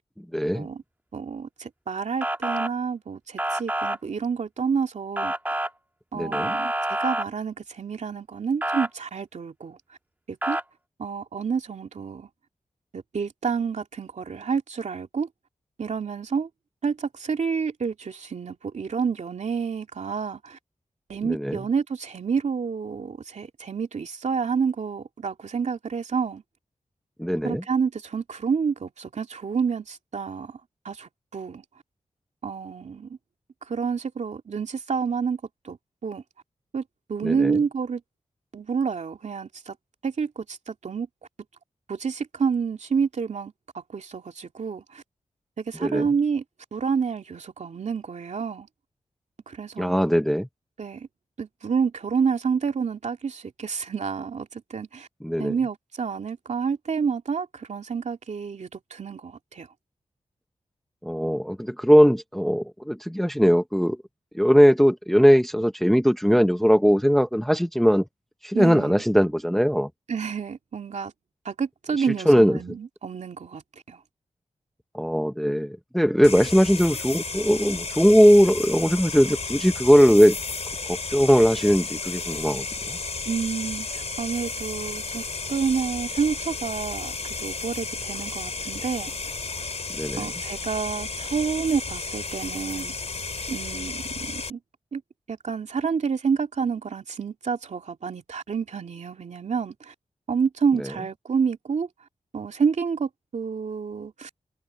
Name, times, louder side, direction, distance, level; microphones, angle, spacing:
voice 1, 0.3-0.7 6.2-6.5 21.3-21.6 27.2-27.6 37.2-37.6 45.8-46.1 49.8-50.5 55.2-55.5 61.0-64.0 64.3-68.0 68.4-69.9 72.3-72.6 74.9-80.4 80.9-83.0 89.9-90.3, equal, ahead, 0.7 m, -20 dB
voice 2, 1.1-5.3 6.1-9.8 10.3-10.6 11.0-12.3 12.9-15.3 15.8-16.5 16.8-20.6 21.1-26.4 27.4-30.6 30.8-31.6 32.4-33.1 33.7-35.4 35.6-36.2 36.7-36.8 37.1-38.0 38.5-39.7 40.0-41.1 41.9-45.0 45.6-46.4 46.7-48.7 49.5-50.0 50.8-51.1 51.4-55.1 55.4-59.7 68.5-69.0 70.1-71.1 71.4-73.6 73.9-74.0 83.2-85.2 85.5-89.1 90.2-92.9 93.5-94.6 94.9-95.0 95.3-99.9 100.3-101.9 102.3-104.3, right 6 dB, 70° right, 2.6 m, -29 dB
Motor vehicle (road) / Siren, 2.2-2.7 3.4-4.0 5.2-5.7 6.3-7.3 8.6-8.9 10.4-10.6, right 1 dB, 15° right, 1.4 m, -27 dB
sound 1, 76.2-94.5, left 4 dB, 55° left, 3.9 m, -33 dB
cardioid pair, 65°, 13 cm